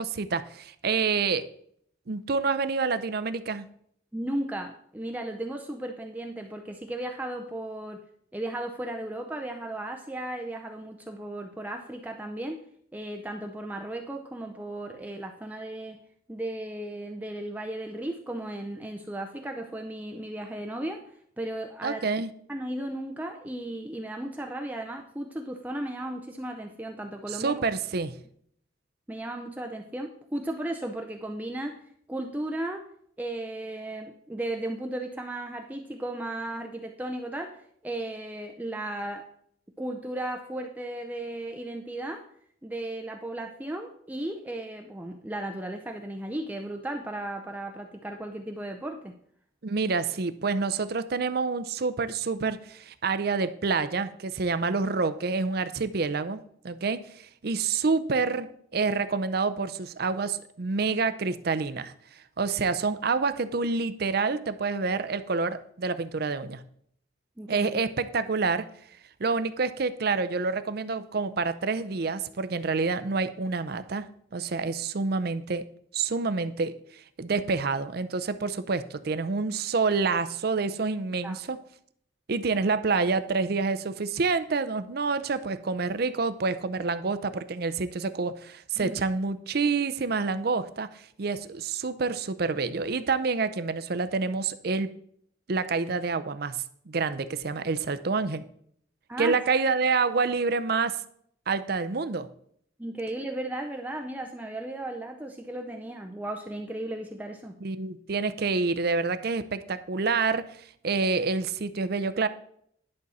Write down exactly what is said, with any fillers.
cosita. Eh, ¿tú no has venido a Latinoamérica? Nunca. Mira, lo tengo súper pendiente porque sí que he viajado por... He viajado fuera de Europa, he viajado a Asia, he viajado mucho por, por África también, eh, tanto por Marruecos como por eh, la zona de, de, del Valle del Rif, como en, en Sudáfrica, que fue mi, mi viaje de novia. Pero a okay. la no he ido nunca y, y me da mucha rabia. Además, justo tu zona me llama muchísimo la atención, tanto Colombia Súper, como... sí. Me llama mucho la atención, justo por eso, porque combina cultura eh, desde un punto de vista más artístico, más arquitectónico y tal, eh, la cultura fuerte de identidad de la población y eh, pues, la naturaleza que tenéis allí, que es brutal para, para practicar cualquier tipo de deporte. Mira, sí, pues nosotros tenemos un súper, súper área de playa que se llama Los Roques, es un archipiélago, ¿ok? Y súper es recomendado por sus aguas mega cristalinas. O sea, son aguas que tú literal te puedes ver el color de la pintura de uñas. Es espectacular. Lo único es que, claro, yo lo recomiendo como para tres días porque en realidad no hay una mata. O sea, es sumamente, sumamente despejado. Entonces, por supuesto, tienes un solazo de esos inmensos y tienes la playa, tres días es suficiente, dos noches, puedes comer rico, puedes comer langosta porque en el sitio se, se echan muchísimas langostas y es súper, súper bello. Y también aquí en Venezuela tenemos el, la caída de agua más grande que se llama el Salto Ángel, ah, que es la caída de agua libre más alta del mundo. Increíble, es verdad, es verdad. Mira, se me había olvidado el dato, sí que lo tenía. Wow, sería increíble visitar eso. Y tienes que ir, de verdad que es espectacular. Eh, el sitio es bello, claro.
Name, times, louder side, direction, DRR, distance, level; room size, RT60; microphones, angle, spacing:
voice 1, 0.0-1.4 2.1-3.7 21.8-22.3 27.3-28.2 49.6-56.4 56.6-58.5 58.7-61.9 62.4-66.6 67.5-68.7 69.2-74.1 74.3-75.6 75.9-81.6 82.3-90.9 91.2-94.9 95.5-96.6 96.9-98.4 99.2-101.0 101.5-102.3 107.6-110.5 110.8-112.3, right 4 dB, 55° right, 12 dB, 0.6 m, -28 dB
voice 2, 4.1-8.0 8.3-12.6 12.9-16.0 16.3-21.0 21.4-22.0 22.5-27.6 29.1-31.8 32.1-32.9 33.2-37.6 37.8-39.3 39.8-42.2 42.6-49.2 67.4-67.7 81.2-81.4 88.8-89.0 99.1-99.4 102.8-107.6, right 1 dB, 10° right, 3 dB, 0.5 m, -35 dB
11.0 x 6.3 x 4.1 m, 0.67 s
head